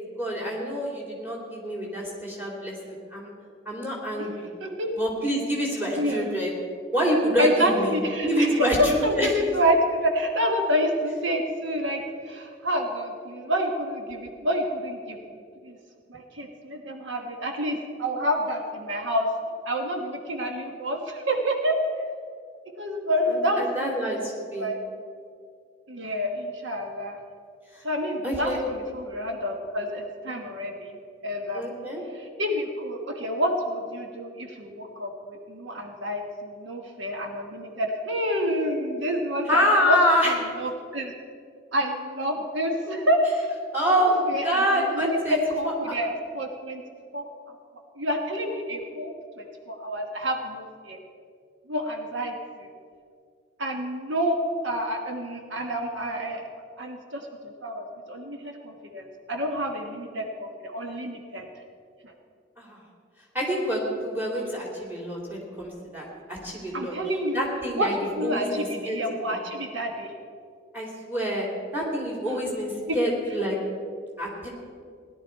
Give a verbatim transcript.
God, I know you did not give me with that special blessing. I'm I'm not angry. But please give it to my children. Why you could not give Exactly. me? Give it to my Give it to children. my children. That's what I used to say too. Like, oh God, please, why you couldn't give it? Why you couldn't give? Please, my kids, let them have it. At least I will have that in my house. I will not be looking at new boss because for real, and, that was and that's how it should like, be. yeah, inshallah. So I mean, last one Okay. before we round up because it's time already. Is um, Okay. if you could, okay, what would you do if you woke up with no anxiety, no fear, and unlimited? Hmm, this one has what I Ah! love this. I love this. No Oh fear and God, but unlimited twenty-four hours. confidence for twenty-four hours. You are telling me a whole twenty-four hours. I have no fear, no anxiety, and no uh and and um I and it's just for twenty-four hours with unlimited confidence. I don't have a limited confidence, unlimited. Hmm. Ah, I think we're we're going to achieve a lot when it comes to that. Achieve a I'm lot. telling you, That thing what that we you've couldn't always been achieve in a scared year, to we'll do. achieve it that day. I swear, that thing you've always been scared to like attempt.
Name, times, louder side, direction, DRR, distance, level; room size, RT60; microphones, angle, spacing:
voice 1, 0.0-3.3 3.7-4.5 4.9-6.5 6.9-9.3 23.3-24.7 27.7-27.8 28.2-28.6 30.3-30.4 31.5-32.0 39.4-40.3 43.7-45.4 45.6-46.0 62.6-62.8 63.3-66.9 67.3-69.0 70.7-71.5 71.7-73.6 74.2-74.5, equal, 10° right, -3 dB, 2.7 m, -26 dB
voice 2, 6.0-6.3 7.4-15.8 16.1-19.3 19.7-21.8 22.8-23.9 24.5-24.8 25.9-27.2 27.8-31.0 31.2-31.7 32.2-41.1 41.7-43.2 44.0-46.1 46.3-46.8 47.1-47.6 48.0-49.1 49.4-51.0 51.7-52.3 52.6-52.7 53.6-54.4 54.6-56.5 56.8-61.4 62.0-62.1 66.7-67.4 67.8-67.9 68.2-70.1 72.9-73.0, equal, 75° right, 3 dB, 1.2 m, -28 dB
17.0 x 11.5 x 4.5 m, 2.3 s
head